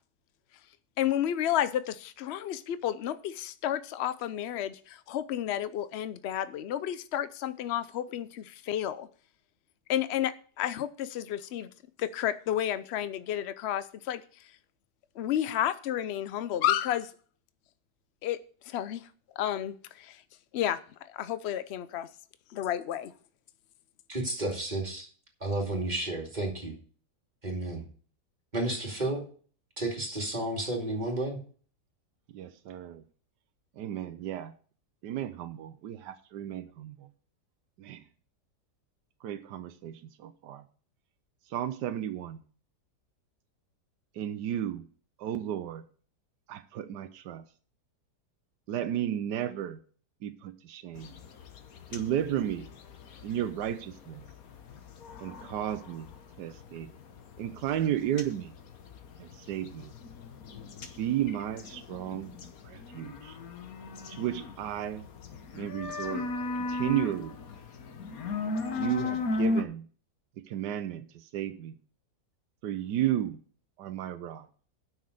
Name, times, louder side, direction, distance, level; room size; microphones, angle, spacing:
voice 1, 1.0-9.1 9.9-11.7 12.0-14.2 15.2-17.1 18.2-19.1 19.4-20.2 20.5-22.1 22.5-23.1, left 11 dB, 85° left, 0.5 m, -31 dB
voice 2, 24.1-25.1 25.4-26.8 27.4-27.9 28.5-29.2 29.8-31.4, right 2 dB, 25° right, 2.6 m, -32 dB
voice 3, 32.3-33.0 33.8-34.5 35.0-37.1 37.8-38.0 39.2-40.6 41.5-42.4 44.1-44.9 45.2-45.8 46.5-47.4 48.7-49.8 50.2-51.2 51.9-52.7 53.2-54.2 55.2-56.1 56.4-56.9 57.4-58.5 59.2-59.9 61.0-62.3 62.6-63.4 64.1-65.0 65.5-66.2 66.7-67.4 68.7-69.9 70.5-71.7 72.6-73.4 73.8-74.5, right 11 dB, 80° right, 1.3 m, -33 dB
sound 1, 50.9-69.6, left 3 dB, 60° left, 1.4 m, -38 dB
9.3 x 6.3 x 6.6 m
omnidirectional pair, 1.8 m